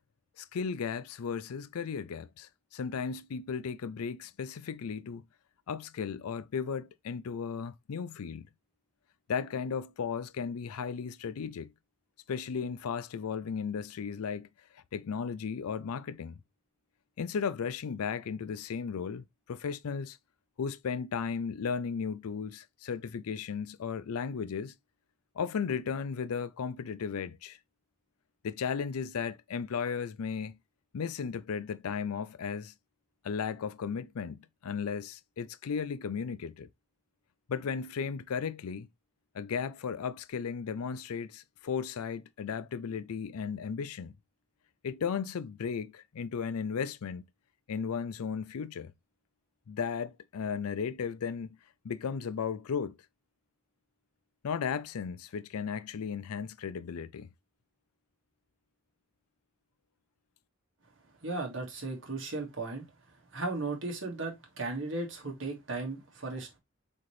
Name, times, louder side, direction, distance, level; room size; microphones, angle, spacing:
voice 1, 0.4-5.2 5.7-8.5 9.3-11.7 12.3-14.5 14.7-16.4 17.2-20.2 20.6-24.7 25.3-27.6 28.4-30.6 30.9-32.7 33.2-36.7 37.5-38.9 39.3-44.1 44.8-47.2 47.7-48.9 49.7-51.6 51.8-53.0 54.4-57.3, left 6 dB, 85° left, 0.4 m, -35 dB
voice 2, 61.2-62.9 63.3-66.5, right 3 dB, 60° right, 1.6 m, -36 dB
4.2 x 3.8 x 3.1 m
head